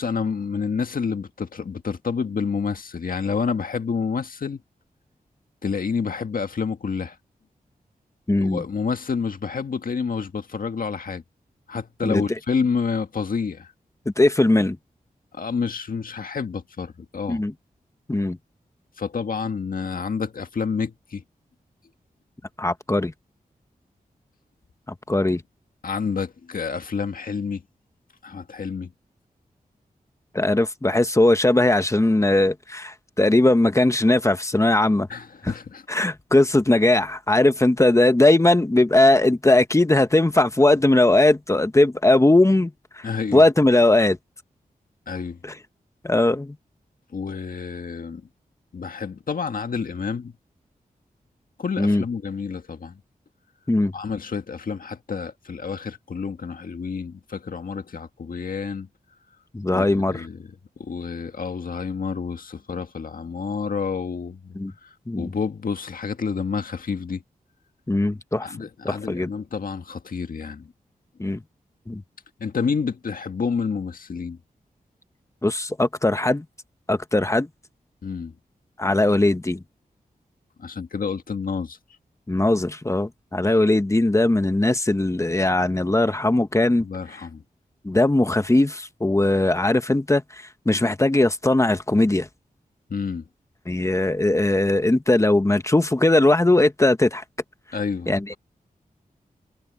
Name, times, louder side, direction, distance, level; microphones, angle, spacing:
voice 1, 0.0-4.6 5.6-7.2 8.4-11.2 11.7-13.7 15.3-17.4 19.0-21.2 25.8-27.6 28.2-28.9 35.1-35.8 43.0-43.4 45.1-45.4 47.1-48.2 48.7-50.3 51.6-53.0 53.9-58.9 59.7-60.5 60.8-64.5 64.8-64.9 65.1-67.2 68.4-70.7 72.4-74.4 78.0-78.3 80.6-81.8 86.8-87.4 92.9-93.2 97.7-98.4, left 5 dB, 70° left, 1.7 m, -29 dB
voice 2, 8.3-8.6 12.0-12.2 14.2-14.8 17.3-17.5 18.1-18.4 22.6-23.1 25.1-25.4 30.3-35.1 35.4-35.5 35.9-42.7 43.0-44.2 45.4-45.5 46.0-46.5 51.8-52.0 53.7-53.9 59.5-60.2 64.5-64.7 65.1-65.3 67.9-68.5 68.8-69.3 71.2-71.4 71.9-72.0 75.4-76.4 76.9-77.5 78.8-79.6 82.3-86.8 87.8-90.2 90.6-92.3 93.7-97.2 98.1-98.3, left 2 dB, 20° left, 1.3 m, -19 dB
cardioid pair, 70°, 15 cm